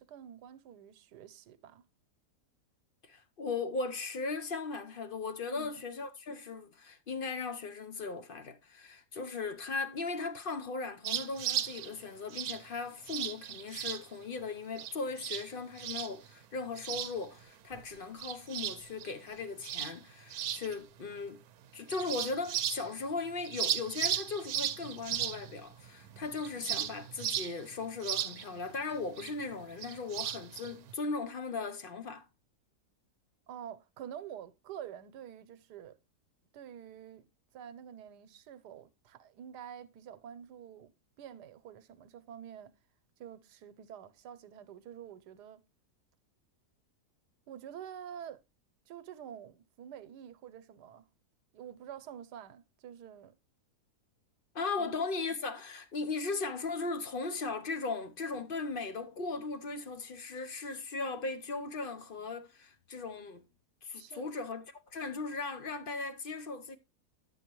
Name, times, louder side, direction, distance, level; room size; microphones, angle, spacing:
voice 1, 0.0-1.9 5.5-5.8 33.5-36.0 36.5-37.3 37.5-42.8 43.2-45.6 47.5-48.4 48.9-51.1 51.5-53.4 54.8-55.0 63.9-64.3, right 9 dB, 90° right, 1.3 m, -48 dB
voice 2, 3.0-21.4 21.7-32.3 54.5-63.4 63.8-66.8, left 4 dB, 50° left, 0.7 m, -38 dB
sound 1, 11.0-11.9 12.3-12.6 13.1-14.0 14.8-14.9 15.2-15.5 15.8-16.3 16.7-17.4 17.7-20.8 21.2-21.3 21.9-23.0 23.4-30.9, right 10 dB, 70° right, 1.1 m, -36 dB
10.0 x 7.9 x 3.0 m
omnidirectional pair, 1.7 m